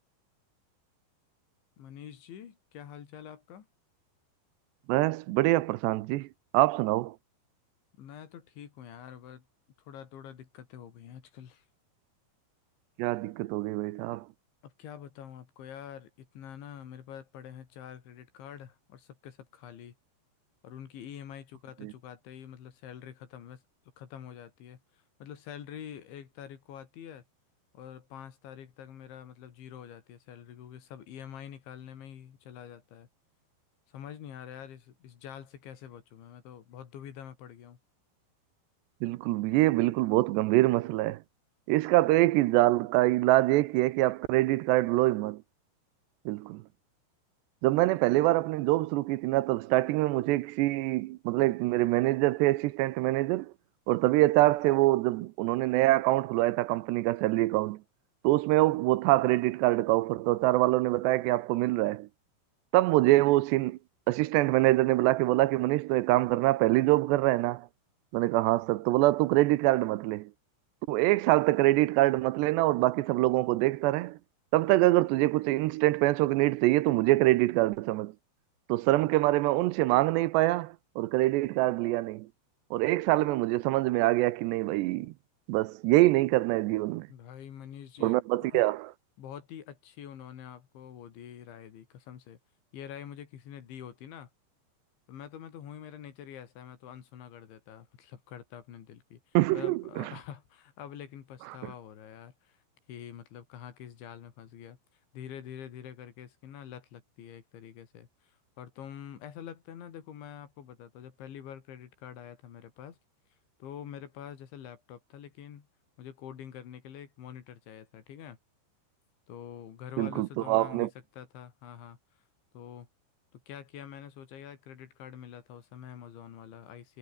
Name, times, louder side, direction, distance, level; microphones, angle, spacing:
voice 1, 1.8-3.7 8.0-9.5 9.9-11.7 14.6-20.0 20.6-23.6 24.0-27.2 27.7-33.1 33.9-37.8 87.1-88.2 88.5-88.6 89.2-92.4 92.7-94.3 95.1-113.0 113.6-115.7 116.0-118.4 119.3-122.2 122.5-122.9 123.3-127.0, left 9 dB, 90° left, 5.3 m, -46 dB
voice 2, 4.9-6.3 6.5-7.2 13.0-14.3 21.8-21.9 39.0-41.2 41.7-45.4 46.3-46.6 47.6-53.5 53.9-57.8 58.2-62.1 62.7-63.8 64.1-67.7 68.1-70.3 70.9-74.2 74.5-78.1 78.7-82.3 82.7-85.1 85.5-87.1 88.0-88.8 99.3-100.1 120.0-120.9, right 18 dB, 80° right, 2.8 m, -25 dB
omnidirectional pair, 5.2 m